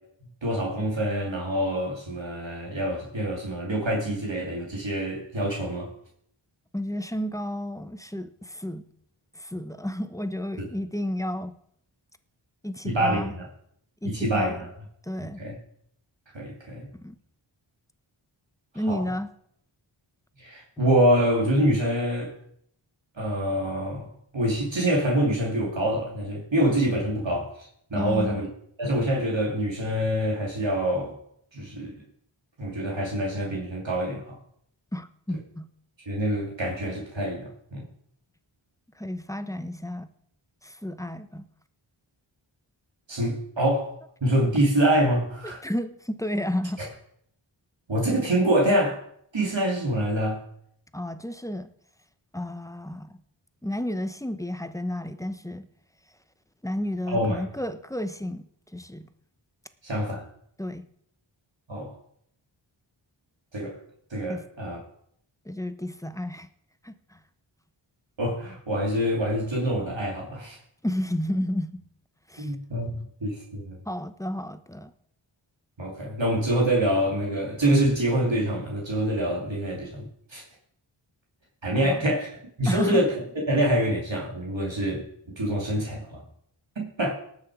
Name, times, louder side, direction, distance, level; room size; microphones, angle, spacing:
voice 1, 0.4-5.9 12.8-13.5 14.0-14.7 15.4-15.6 16.3-16.9 18.9-19.1 20.4-22.3 23.2-24.1 24.3-27.5 27.9-28.5 28.8-31.1 31.5-31.9 32.6-34.4 36.1-37.8 43.1-43.9 44.2-45.6 47.9-49.0 49.3-50.4 57.1-57.4 59.8-60.2 61.7-61.9 63.5-63.8 64.1-64.8 68.2-70.6 72.4-73.8 75.8-80.4 81.6-82.3 82.6-83.1 83.5-86.2 86.8-87.1, right 1 dB, 60° right, 2.7 m, -25 dB
voice 2, 6.7-8.9 9.3-11.6 12.6-13.4 14.0-14.6 15.0-15.4 16.9-17.2 18.7-19.3 27.9-28.4 34.9-35.7 39.0-40.1 40.6-41.5 45.4-46.8 50.9-51.7 52.3-53.2 53.6-55.7 56.6-58.5 58.7-59.1 60.6-60.9 64.3-64.5 65.5-66.5 66.8-67.2 70.8-71.8 72.3-72.5 73.9-74.9 81.7-82.1 82.7-83.1, left 1 dB, 5° left, 0.9 m, -32 dB
18.5 x 6.3 x 4.9 m
cardioid pair, 40°, 49 cm